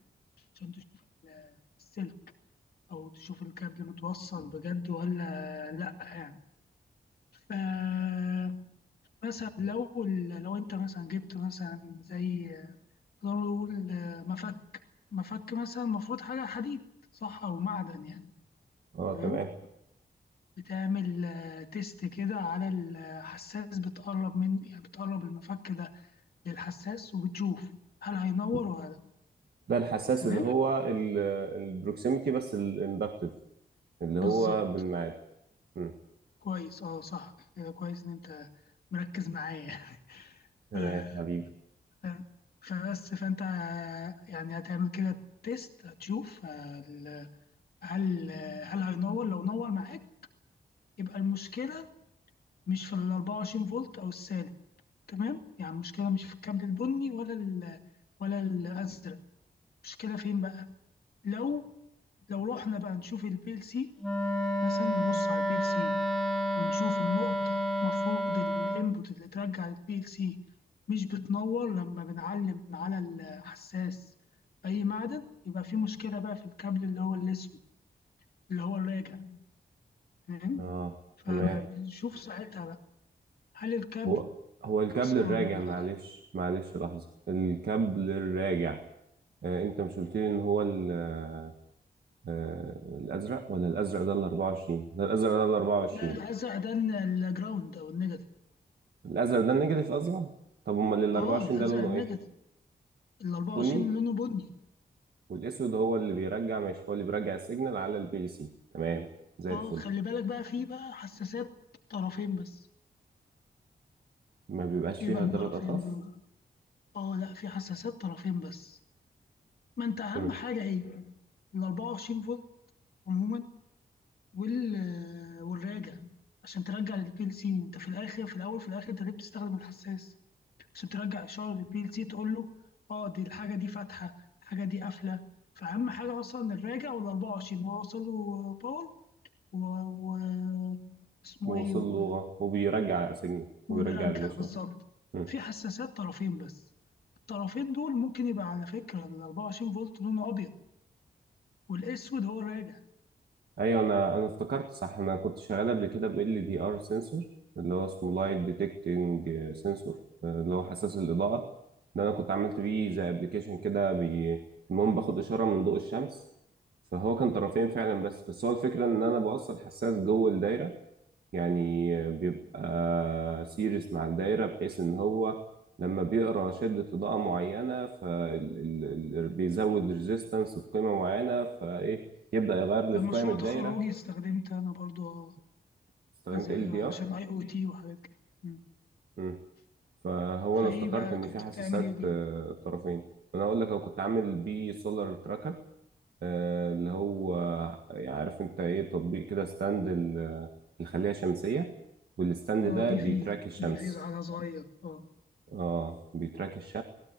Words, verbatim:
عشان تشوف السلك أو تشوف الكابل متوصل بجد ولا لأ يعني. ف مثلا لو لو أنت مثلا جبت مثلا زي نقدر نقول مفك مفك مثلا المفروض حاجة حديد صح أو معدن يعني. اه تمام. تمام. بتعمل آه، تيست كده على الحساس، بتقرب من يعني بتقرب المفك ده للحساس وبتشوف هل هينور ولا لا. ده الحساس اللي تمام هو ال- البروكسيميتي بس الاندكتيف اللي هو بالظبط. بالميعاد. مم. كويس اه صح كده، كويس ان انت مركز معايا. تمام ف- حبيبي. ف- فبس فانت يعني هتعمل كده تيست، هتشوف هل هل هل هينور. لو نور معاك يبقى المشكلة مش في ال أربعة وعشرين فولت او السالب. تمام، يعني المشكله مش في الكابل البني ولا ال ولا الازرق. المشكله فين بقى؟ لو لو رحنا بقى نشوف البي ال سي، مثلا نبص على البي ال سي ونشوف النقطه، المفروض الانبوت اللي ترجع للبي ال سي مش بتنور لما بنعلم على الحساس اي معدن، يبقى في مشكله بقى في الكابل اللي هو الاسود اللي هو الراجع. تمام. اه تمام. فنشوف ساعتها بقى هل الكابل هو هو الكابل فصل ولا الراجع، لا. معلش معلش لحظة، الكابل الراجع. آه انت مش قلت لي ان هو ال- آه الازرق، ولا الازرق ده ال أربعة وعشرين؟ ده الازرق ده ال لا أربعة وعشرين. الازرق ده الجراوند او النيجاتيف. الازرق ده النيجاتيف اصلا. طب امال ال اه أربعة وعشرين ده الازرق لونه ايه؟ النيجاتيف، ال أربعة وعشرين بني. لونه بني. والاسود هو اللي بيرجع، ماشي، هو اللي بيرجع السيجنال على البي ال سي. تمام زي اه الفل. خلي بالك بقى، في بقى حساسات طرفين بس. ما بيبقاش في فيها بقى ثلاث طرفين اطراف. دول، اه لا في حساسات طرفين بس. ما انت اهم مم. حاجه ايه؟ ال أربعة وعشرين فولت عموما وال والراجع، عشان ترجع للبي ال سي. انت في الاخر في الاول في الاخر انت ليه بتستخدم الحساس؟ عشان ترجع اشاره للبي ال سي تقول له اه دي الحاجه دي فاتحه، الحاجه دي قافله. فاهم حاجه اصلا الراجع وال أربعة وعشرين هو وصل له باور و... و... اسمه ايه ووصل له و... وبيرجع سيجنال وبيرجع وبيرجع الاشاره. بالظبط. مم. في حساسات طرفين بس، الطرفين دول ممكن يبقى على فكره ال أربعة وعشرين فولت لونه ابيض والاسود هو الراجع. ايوه، انا انا افتكرت صح، انا كنت شغال قبل كده ب ال دي ار سنسور، اللي هو اسمه لايت ديتكتنج سنسور، اللي هو حساس الاضاءه. ده انا كنت عملت بيه زي ابلكيشن كده، بي- المهم باخد اشاره من ضوء الشمس. فهو كان طرفين فعلا، بس بس هو الفكره ان انا بوصل حساس جوه الدايره، يعني بيبقى سيريس مع الدايره، بحيث ان هو لما بيقرا شده اضاءه معينه فبيزود ريزيستنس بقيمه معينه، فايه يبدا يغير لي في قيم لمشروع الدايره. تخرجي استخدمت انا برضو استخدمت ال دي ار. عشان اي او تي وحاجات كده. مم. مم. فهو انا فايه افتكرت بقى ان في كنت بتعمل ايه حساسات بيه؟ آه، طرفين. انا اقول لك، انا كنت عامل بيه سولار تراكر، اللي هو يعني عارف انت ايه، تطبيق كده ستاند ال- الخلية شمسية، والستاند اه ده بي في بيتراك بي في الشمس. على صغير اه. اه بيتراك الشمس.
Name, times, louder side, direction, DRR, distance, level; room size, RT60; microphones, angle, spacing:
voice 1, 1.2-1.6 1.9-2.1 2.9-6.4 7.5-8.6 9.2-12.8 13.2-14.7 15.1-16.8 17.2-18.3 19.1-19.5 20.7-26.1 26.4-29.0 30.2-30.5 34.2-34.6 36.4-38.5 38.9-40.4 40.7-41.5 42.0-42.2 42.6-47.3 47.8-50.1 51.0-51.9 52.7-54.5 55.1-57.9 58.2-59.2 59.8-60.7 61.2-61.7 62.3-63.9 64.6-66.0 66.6-70.4 70.9-74.1 74.6-77.6 78.5-79.4 80.3-80.7 81.2-82.8 83.5-84.2 85.0-85.9 95.9-98.2 101.1-102.2 103.2-104.6 109.5-111.5 111.9-112.6 115.0-116.2 116.9-118.8 119.8-121.1 121.5-122.4 123.1-123.5 124.3-126.1 126.4-130.1 130.7-132.5 132.9-134.1 134.4-135.3 135.6-138.9 139.5-142.1 143.7-144.8 145.3-146.6 147.3-150.5 151.7-152.8 182.9-185.4 186.3-188.0 188.4-188.6 190.6-192.1 202.6-203.3 203.5-205.0, left 6 dB, 65° left, 4 dB, 2.4 m, -35 dB
voice 2, 18.9-19.5 29.7-33.3 34.0-35.2 35.8-36.0 40.7-41.5 80.6-80.9 81.3-81.6 84.1-84.3 84.6-88.8 89.4-91.5 92.2-96.2 99.0-100.3 100.7-102.1 103.6-103.9 105.3-109.1 109.4-109.9 114.5-115.8 120.1-120.3 141.5-144.3 145.1-145.3 153.6-157.3 157.6-161.5 161.9-164.4 164.7-166.2 166.9-170.7 171.3-175.4 175.8-182.0 182.3-183.8 186.3-187.0 189.2-189.4 190.0-193.1 193.3-195.6 196.2-200.5 200.8-201.7 202.2-204.0 205.5-206.8, right 5 dB, 70° right, 5 dB, 1.8 m, -31 dB
Wind instrument woodwind instrument, 64.0-68.9, equal, 5° left, 2.4 m, -30 dB
20.5 x 16.5 x 9.7 m, 0.79 s
wide cardioid pair, 155°, 17 cm